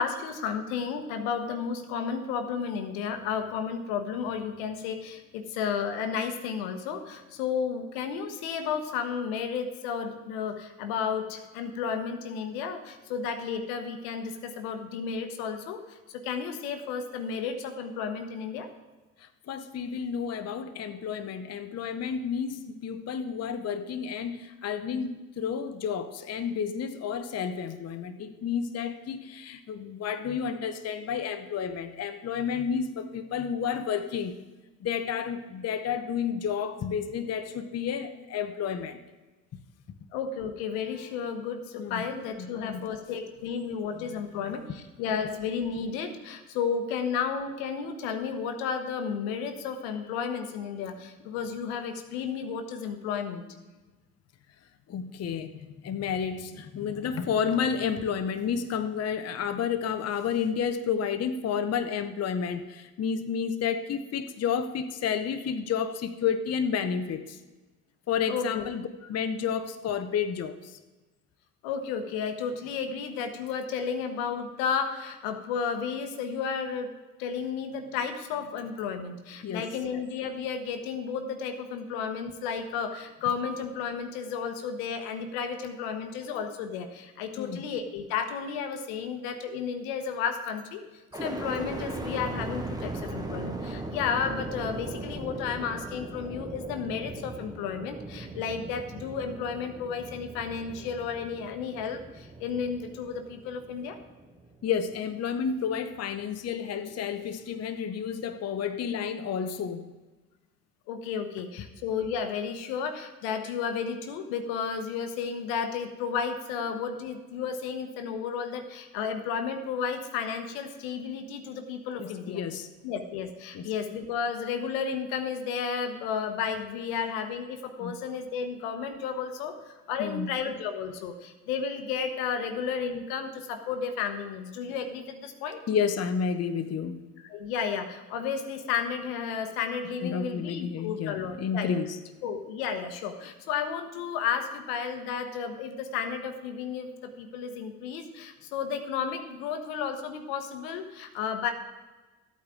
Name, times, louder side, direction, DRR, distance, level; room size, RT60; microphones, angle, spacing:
voice 1, 0.0-18.7 24.9-25.1 40.1-53.5 68.3-68.6 71.6-76.9 77.2-90.8 91.2-104.0 110.9-122.4 122.8-129.5 129.9-135.6 137.3-141.8 142.2-151.5, left 6 dB, 70° left, 7 dB, 1.1 m, -32 dB
voice 2, 19.2-34.3 34.8-39.0 41.8-42.0 42.4-42.9 43.9-44.2 44.5-44.6 54.9-67.4 68.1-70.8 79.4-79.7 87.4-87.6 104.6-109.9 122.0-122.7 123.5-123.7 127.8-128.0 130.0-130.4 135.7-137.0 140.0-142.0, left 7 dB, 35° left, 8 dB, 0.8 m, -31 dB
sound 1, 91.1-105.1 105.6-106.4, right 2 dB, 10° right, 1.4 m, -39 dB
13.0 x 8.7 x 3.8 m, 1.2 s
hypercardioid pair, 55°, 42 cm